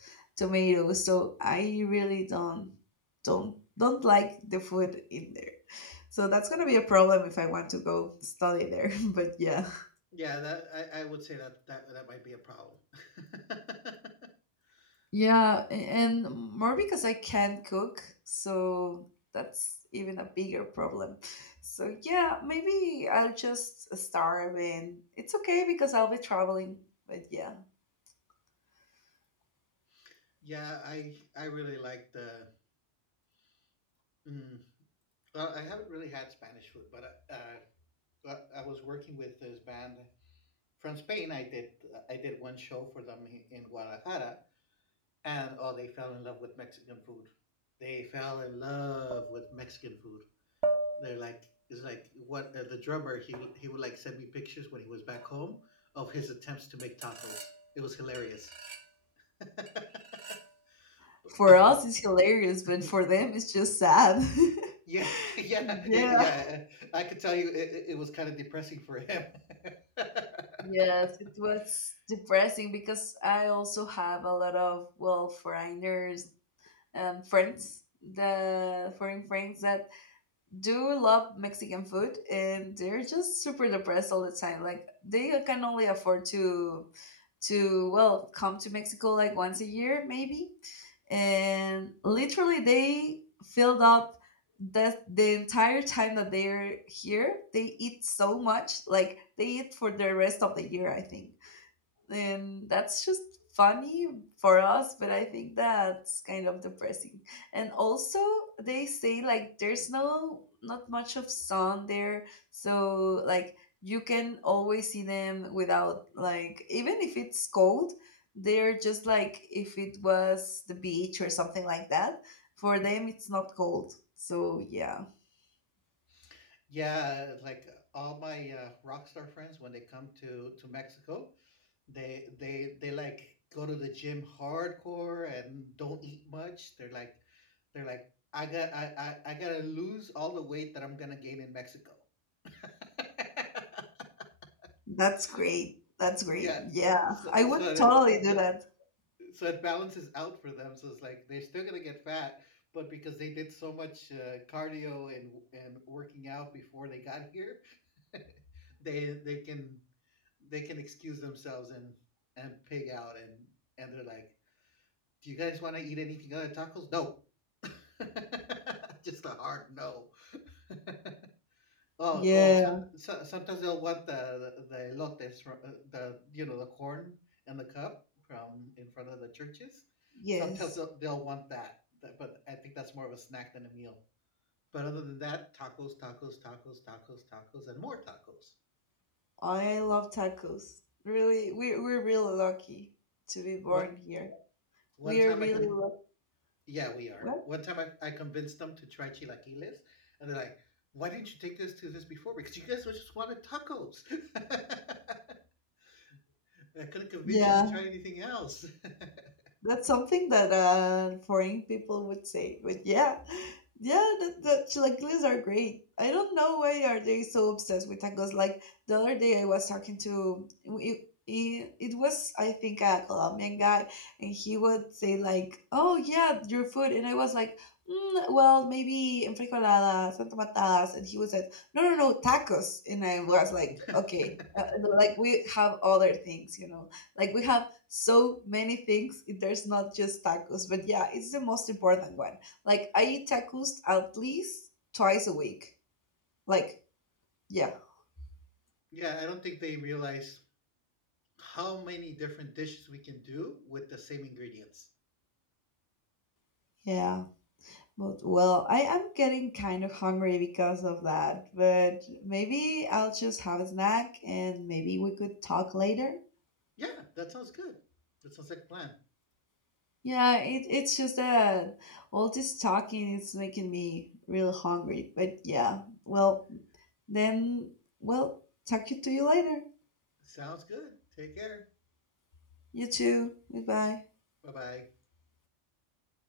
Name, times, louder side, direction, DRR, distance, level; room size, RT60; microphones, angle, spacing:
voice 1, 0.0-2.7 3.2-9.9 15.1-19.0 19.3-19.7 19.9-25.0 25.3-26.8 27.1-27.6 61.3-64.7 65.0-65.3 65.9-66.3 70.7-71.1 71.4-76.2 76.9-77.7 78.0-80.0 80.5-84.8 85.0-87.2 87.4-93.1 93.5-94.1 94.6-101.6 102.1-103.2 103.5-107.0 107.3-113.5 113.8-117.9 118.4-122.3 122.6-123.8 124.2-125.1 144.9-145.7 146.0-146.5 146.7-148.6 172.2-172.8 180.2-180.6 189.4-190.6 191.0-192.8 193.3-194.3 195.0-195.9 197.2-197.4 207.2-207.8 209.6-221.0 221.3-225.5 225.7-234.3 234.5-237.6 237.9-244.6 244.9-245.7 246.5-246.7 247.5-247.8 256.9-257.3 257.6-266.2 270.0-276.6 277.1-277.7 278.0-278.3 278.7-279.6 282.7-284.0, left 3 dB, 15° left, 6 dB, 1.2 m, -29 dB
voice 2, 10.1-14.1 14.7-15.0 29.9-32.5 34.3-34.6 35.3-37.6 38.2-40.1 40.8-44.4 45.2-47.2 47.8-50.2 51.0-51.3 51.7-55.5 55.9-58.5 59.6-59.8 60.7-61.1 61.5-61.6 62.8-62.9 64.9-69.3 69.6-70.7 71.6-71.8 126.1-131.6 131.9-137.5 137.7-138.0 138.3-142.0 142.4-143.9 144.2-144.3 145.2-145.5 146.3-146.6 147.0-147.9 148.3-148.4 149.2-157.8 158.6-159.8 160.4-161.9 162.4-163.5 163.8-164.2 165.2-167.1 167.6-171.1 172.0-172.7 173.0-177.1 177.5-177.9 178.3-179.7 180.3-181.7 182.0-184.0 184.7-188.5 193.7-193.9 195.0-195.7 196.7-200.5 200.9-205.2 205.8-206.2 206.5-208.9 233.8-234.0 248.9-250.4 251.4-254.9 266.8-267.7 268.3-268.9 280.3-281.6 284.4-284.8, left 3 dB, 85° left, 5 dB, 2.0 m, -40 dB
sound 1, 47.9-48.1 49.1-49.7 50.6-51.4 53.3-53.6 55.1-55.6 56.0-56.2 56.8-57.8 58.1-58.9 59.7-60.6, right 2 dB, 65° right, 1.6 m, -38 dB
9.9 x 8.2 x 4.2 m, 0.31 s
omnidirectional pair, 1.2 m